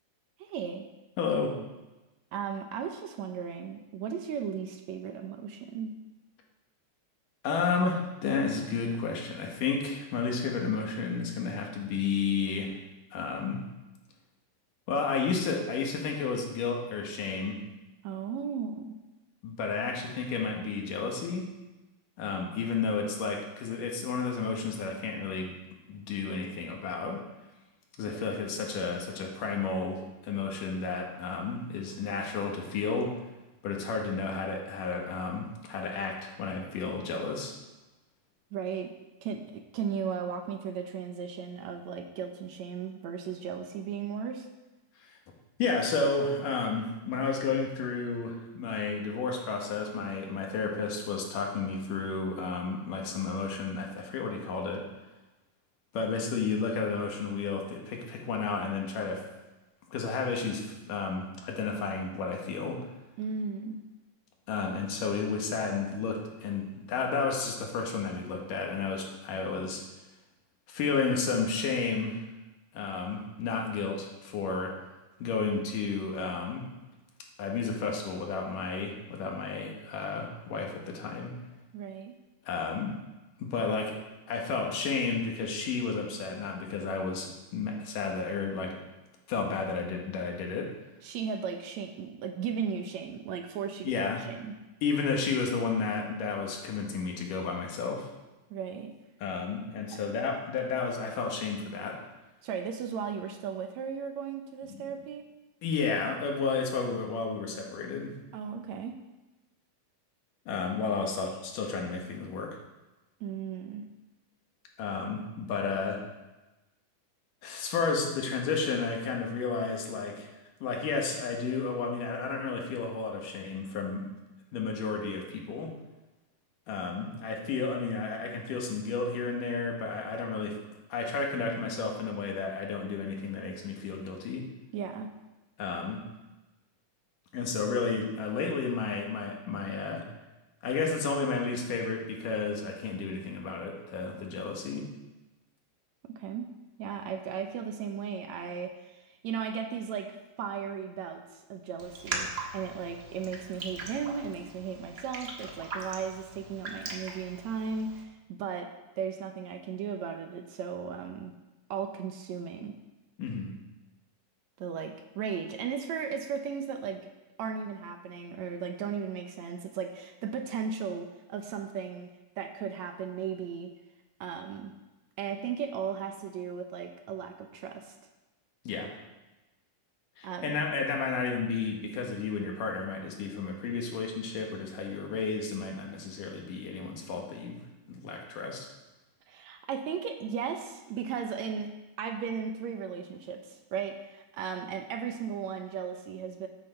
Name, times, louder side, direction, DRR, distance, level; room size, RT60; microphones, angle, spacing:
voice 1, 0.4-0.9 2.3-5.9 18.0-19.0 38.5-38.9 39.2-44.5 63.2-63.8 81.7-82.1 91.0-93.9 94.2-94.5 98.5-98.9 99.9-100.0 102.4-105.3 108.3-108.9 113.2-113.9 134.7-135.1 146.1-146.5 146.8-152.3 152.5-158.1 158.4-158.7 159.0-161.3 161.7-162.7 164.6-167.0 167.4-172.1 172.4-173.7 174.2-174.7 175.2-177.9 180.2-180.6 189.3-191.7 192.0-196.5, right 7 dB, 70° right, 5 dB, 1.9 m, -36 dB
voice 2, 1.2-1.6 7.4-12.8 13.1-13.6 14.9-17.6 19.4-21.5 22.2-25.5 25.9-27.2 28.0-33.1 33.6-37.5 45.0-45.2 45.6-54.9 55.9-59.2 59.9-62.8 64.5-69.8 70.7-72.2 72.7-74.7 75.2-76.7 77.4-81.3 82.5-83.0 83.4-84.0 84.3-88.8 89.3-90.7 93.8-94.2 94.8-98.1 99.2-102.0 104.7-104.9 105.6-108.1 110.5-112.6 114.8-116.0 117.4-120.3 120.6-124.1 124.5-125.7 126.7-130.6 130.9-134.5 135.6-136.0 137.3-140.1 140.6-144.9 163.2-163.5 178.7-178.9 180.2-188.7, left 4 dB, 80° left, 1 dB, 3.1 m, -32 dB
Raindrop, 151.8-158.0, right 3 dB, 45° right, 1.3 m, -40 dB
13.0 x 8.7 x 4.4 m, 1.1 s
omnidirectional pair, 3.7 m